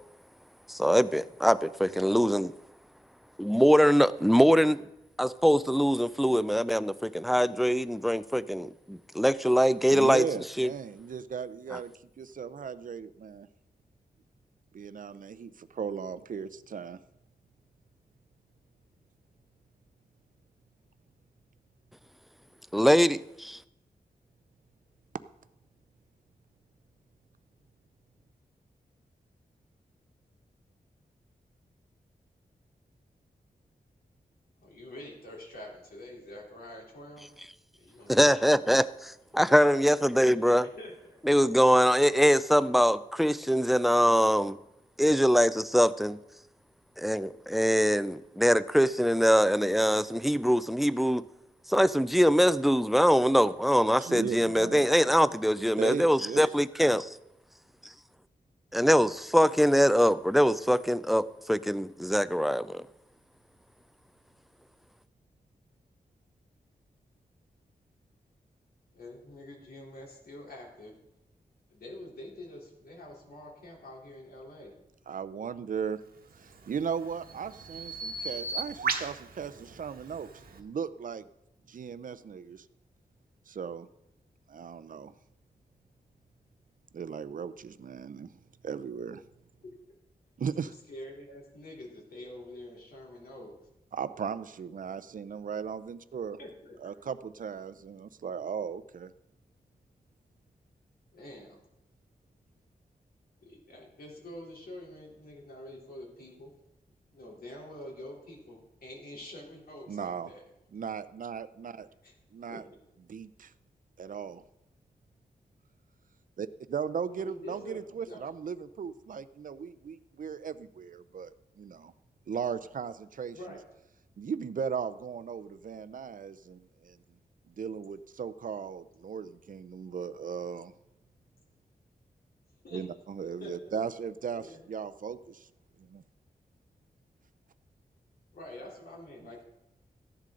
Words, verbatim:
So I've been, I've been freaking losing more than more than I'm supposed to lose in fluid, man. I've been having to freaking hydrate and drink freaking electrolyte, Gatorlights yeah, and shit. Man, you just got you gotta keep yourself hydrated, man. Being out in that heat for prolonged periods of time. Lady. I heard him yesterday, bro. They was going on. It, it had something about Christians and um Israelites or something, and and they had a Christian and uh and uh, some Hebrew, some Hebrew, some like some G M S dudes, but I don't even know. I don't know. I said G M S. They ain't. I don't think they was G M S. They was definitely camp, and they was fucking that up, bro. They was fucking up freaking Zechariah, man. I wonder, you know what? I've seen some cats. I actually saw some cats in Sherman Oaks look like G M S niggas. So, I don't know. They're like roaches, man, everywhere. Scary ass niggas if they over there in Sherman Oaks. I promise you, man. I seen them right on Ventura a couple times, and it's like, oh, okay. Damn. This goes to show you, man, niggas not ready for the people. You know, damn well your people ain't in Sherman Oaks. No, like not, not, not, not deep at all. They, don't don't get it, don't get it twisted. I'm living proof. Like, you know, we we we're everywhere, but you know, large concentrations. Right. You'd be better off going over to Van Nuys and, and dealing with so-called Northern Kingdom, but. Uh, You know, if, if that's if that's y'all focus, you know. Right, that's what I mean. Like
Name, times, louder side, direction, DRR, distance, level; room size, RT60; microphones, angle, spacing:
voice 1, 0.7-2.5 3.4-4.8 5.2-10.2 10.6-10.7 22.7-23.6 38.1-40.7 41.3-44.6 45.0-46.2 47.0-51.2 51.7-57.1 58.7-62.8, equal, ahead, 15 dB, 0.4 m, -23 dB
voice 2, 9.9-13.5 14.7-17.0 54.0-54.9 55.8-56.4 75.1-76.0 76.3-81.3 81.7-82.7 83.5-83.9 84.5-85.2 86.9-88.3 88.6-89.2 90.4-90.7 93.9-96.4 96.8-99.1 109.9-110.3 110.7-111.9 112.3-112.6 113.1-113.5 114.0-114.4 116.4-121.9 122.3-123.6 124.2-127.0 127.5-130.7 132.7-135.5 135.8-136.0, right 7 dB, 60° right, 14 dB, 0.6 m, -37 dB
voice 3, 34.6-37.3 37.7-38.7 39.3-39.5 40.6-40.9 68.9-70.9 71.7-74.7 90.9-93.5 96.4-96.8 101.1-101.6 103.4-106.5 107.1-110.4 111.6-111.7 112.0-112.1 112.5-112.6 117.1-118.2 123.3-123.6 132.6-132.8 133.3-133.5 134.3-134.6 138.3-139.4, left 1 dB, 80° left, -1 dB, 3.5 m, -46 dB
Bird vocalization bird call bird song, 76.4-80.6, right 4 dB, 75° right, 1.3 m, -37 dB
14.0 x 11.0 x 3.8 m, 0.88 s
wide cardioid pair, 100°, 15 cm